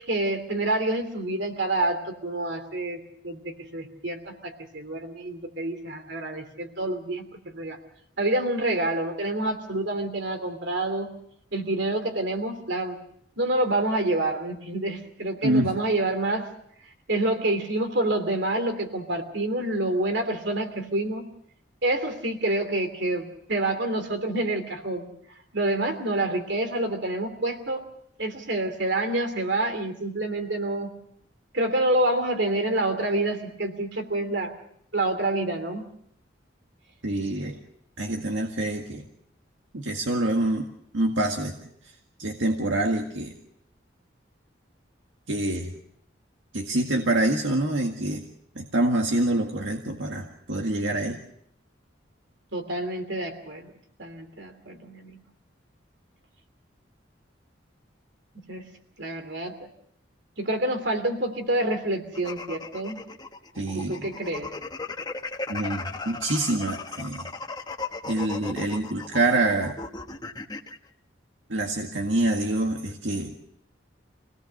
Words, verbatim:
que tener a Dios en su vida en cada acto que uno hace, desde que se despierta hasta que se duerme, y lo que dices, agradecer todos los días, porque la vida es un regalo, no tenemos absolutamente nada comprado, el dinero que tenemos, la, no nos lo vamos a llevar, ¿me entiendes? Creo que nos vamos a llevar más, es lo que hicimos por los demás, lo que compartimos, lo buena persona que fuimos, eso sí creo que, que se va con nosotros en el cajón. Lo demás, no, la riqueza, lo que tenemos puesto, eso se, se daña, se va y simplemente no, creo que no lo vamos a tener en la otra vida, así que existe pues la, la otra vida, ¿no? Sí, hay, hay que tener fe que, que solo es un, un paso, este, que es temporal y que, que, que existe el paraíso, ¿no? Y que estamos haciendo lo correcto para poder llegar a él. Totalmente de acuerdo, totalmente de acuerdo, mi amigo. Entonces, la verdad, yo creo que nos falta un poquito de reflexión, ¿cierto? Sí. ¿Tú qué crees? Muchísima. El, el inculcar a la cercanía a Dios es que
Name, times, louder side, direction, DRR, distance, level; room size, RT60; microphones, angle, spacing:
voice 1, 0.1-7.8 8.2-11.1 11.5-13.0 13.4-16.5 17.1-21.3 21.8-25.1 25.5-27.9 28.2-30.9 31.5-34.6 34.9-35.9 52.5-53.7 54.0-55.2 58.5-58.7 59.0-59.7 60.4-63.0 63.7-64.5, right 1 dB, 70° right, 7 dB, 3.0 m, -27 dB
voice 2, 15.4-15.7 37.0-37.6 38.0-39.1 39.7-40.7 40.9-41.5 42.2-43.4 45.3-45.8 46.5-48.2 48.6-51.2 63.6-64.0 65.5-67.3 68.1-69.8 71.5-73.4, right 1 dB, 90° right, 2 dB, 1.8 m, -26 dB
sound 1, 62.1-70.8, left 3 dB, 20° left, 1.2 m, -36 dB
26.0 x 17.5 x 6.6 m, 0.71 s
head